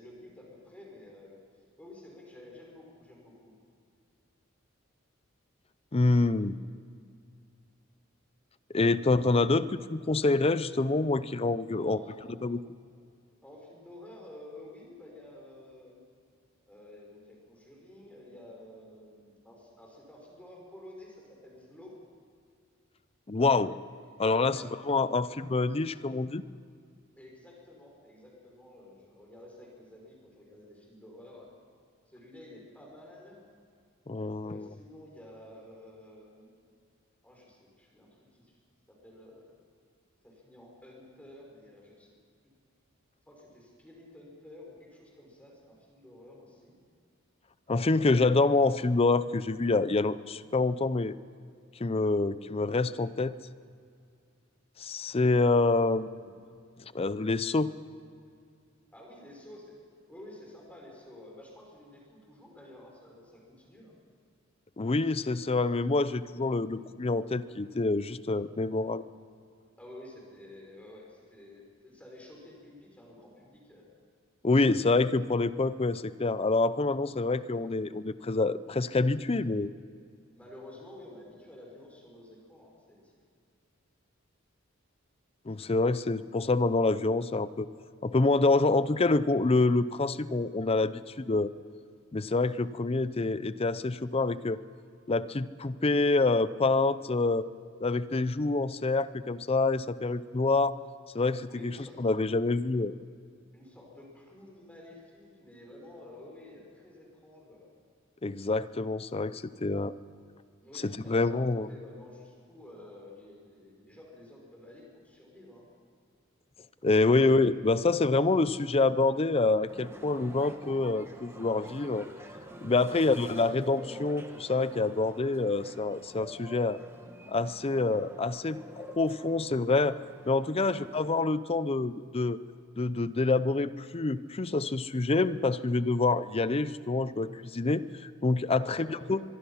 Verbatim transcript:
le but à peu près, mais euh, oui, c'est vrai que j'aime beaucoup, j'aime beaucoup. Hmm. Et t'en, t'en as d'autres que tu me conseillerais, justement, moi qui en, en regardais pas beaucoup? En film d'horreur, euh, oui, bah, il y a, euh, euh, donc il y a Conjuring, il y a euh, un, un- c'est un film d'horreur polonais, ça s'appelle Zlo. Waouh! Alors là, c'est Ouais, vraiment un, un film euh, niche, comme on dit. exactement, exactement. euh, Je regardais ça avec des amis quand je regardais des films d'horreur. Celui-là, il est pas mal. Euh, Euh, sinon, il y a, euh, oh, je sais plus, un truc qui, qui s'appelle, euh, ça finit en Hunter, mais euh, je sais plus. Je crois que c'était Spirit Hunter ou quelque chose comme ça. C'est un film d'horreur aussi. un film que j'adore, moi, en film d'horreur que j'ai vu il y a, il y a long- super longtemps, mais qui me, qui me reste en tête, c'est euh, euh, Les Sceaux. Ah oui, les sauts, c'est, oui, oui, c'est sympa les sauts. Euh, Bah, je crois qu'ils les font toujours d'ailleurs, hein, ça, ça continue, hein. Oui, c'est c'est vrai, mais moi, j'ai toujours le, le premier en tête qui était euh, juste euh, mémorable. Ah oui, oui, c'était, ouais, ouais, c'était, ça avait choqué le public, hein, le grand public. euh. Oui, c'est vrai que pour l'époque, ouais, c'est clair. Alors après, maintenant, c'est vrai qu'on est, on est prés- presque habitué, mais Malheureusement, oui, on est habitué à la violence sur nos écrans, hein, c'est, c'est fou. donc c'est vrai que c'est pour ça maintenant la violence est un peu, un peu moins dérangeant. En tout cas, le, con- le, le principe, on, on a l'habitude, euh, mais c'est vrai que le premier était, était assez choquant avec euh, la petite poupée euh, peinte euh, avec les joues en cercle comme ça et sa perruque noire. C'est vrai que c'était quelque Oui, chose qu'on n'avait jamais vu. euh. une sorte de clown maléfique, mais vraiment, euh, oui, oui, très étrange. Exactement, c'est vrai que c'était, euh, Oui, c'était ça, ça vraiment. montrait vraiment jusqu'où euh, les, les, les gens, les hommes peuvent aller pour survivre, hein. Et oui, oui, bah ça c'est vraiment le sujet abordé, à à quel point l'humain peut, euh, peut vouloir vivre. Mais après, il y a le- la rédemption, tout ça qui est abordé. euh, c'est un, c'est un sujet euh, assez, euh, assez profond, c'est vrai. Mais en tout cas, je vais pas avoir le temps de, de, de, de- d'élaborer plus, plus à ce sujet parce que je vais devoir y aller. Justement, je dois cuisiner. Donc, à très bientôt.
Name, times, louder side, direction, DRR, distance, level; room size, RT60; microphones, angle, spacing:
voice 1, 0.0-1.4 1.8-3.5 6.4-6.5 11.7-12.2 13.4-16.0 16.7-22.0 23.4-24.0 24.4-24.7 27.2-31.5 32.1-33.4 34.4-36.5 37.2-38.5 38.9-39.5 40.2-42.1 43.3-46.7 58.9-59.7 60.1-64.0 69.8-73.9 80.3-83.1 101.4-102.0 103.5-107.7 110.6-115.7 116.8-116.9 130.5-130.8 138.5-139.2, left 1 dB, 5° left, -2 dB, 5.8 m, -51 dB
voice 2, 5.9-6.6 8.7-12.0 12.4-12.6 23.3-23.8 24.2-26.4 34.1-34.7 47.7-51.1 51.8-53.4 54.8-56.1 56.9-57.7 64.8-69.0 74.4-79.7 85.5-87.7 88.0-91.5 92.1-94.6 95.1-97.5 97.8-100.8 101.1-101.7 102.0-102.9 108.2-109.9 110.8-111.7 116.8-122.1 122.6-126.8 127.3-130.0 130.3-132.4 132.8-139.2, left 3 dB, 30° left, 16 dB, 0.6 m, -27 dB
sound 1, 119.6-131.2, equal, 10° right, 1.4 m, -48 dB
23.5 x 23.5 x 5.7 m, 2.3 s
head